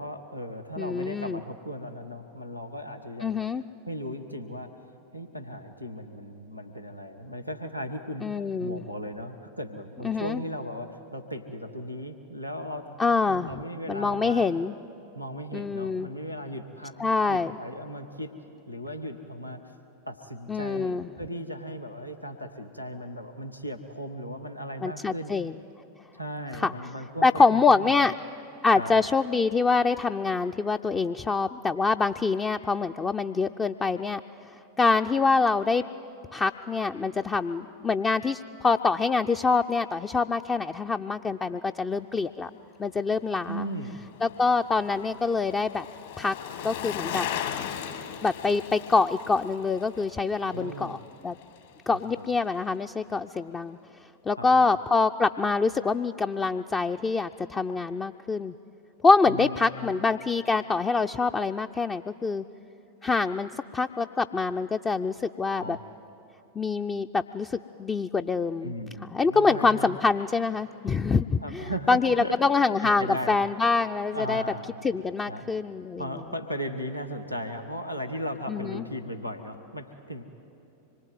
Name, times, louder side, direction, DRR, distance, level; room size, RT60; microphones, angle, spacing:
voice 1, 0.0-3.5 3.8-4.7 5.1-13.0 13.3-14.5 15.1-17.0 17.3-18.3 18.7-19.7 20.1-25.3 26.1-28.0 28.7-28.9 43.5-44.0 50.5-51.0 51.9-52.3 54.4-54.7 59.3-60.1 65.6-65.8 68.6-69.9 71.4-72.4 72.8-73.4 74.1-74.8 75.3-75.5 76.0-80.2, equal, 90° left, 5 dB, 1.3 m, -37 dB
voice 2, 0.8-1.4 3.2-3.6 8.2-8.8 10.0-10.4 13.0-13.5 13.9-14.7 15.5-16.1 17.0-17.5 20.5-21.1 24.8-25.5 26.5-26.7 27.2-28.1 28.6-34.2 34.8-35.8 36.3-42.5 42.8-43.7 44.2-45.9 46.2-46.3 46.6-47.2 48.2-51.0 51.2-51.3 51.9-53.8 54.3-58.5 59.0-62.4 63.0-65.8 66.6-68.7 69.1-74.4 74.8-76.0 78.5-78.8, left 4 dB, 20° left, 6 dB, 0.5 m, -25 dB
Bicycle, 43.3-51.7 52.0-52.1, left 9 dB, 55° left, 2.0 m, -38 dB
25.5 x 22.0 x 9.3 m, 3.0 s
figure-of-eight pair, 90°, 0 cm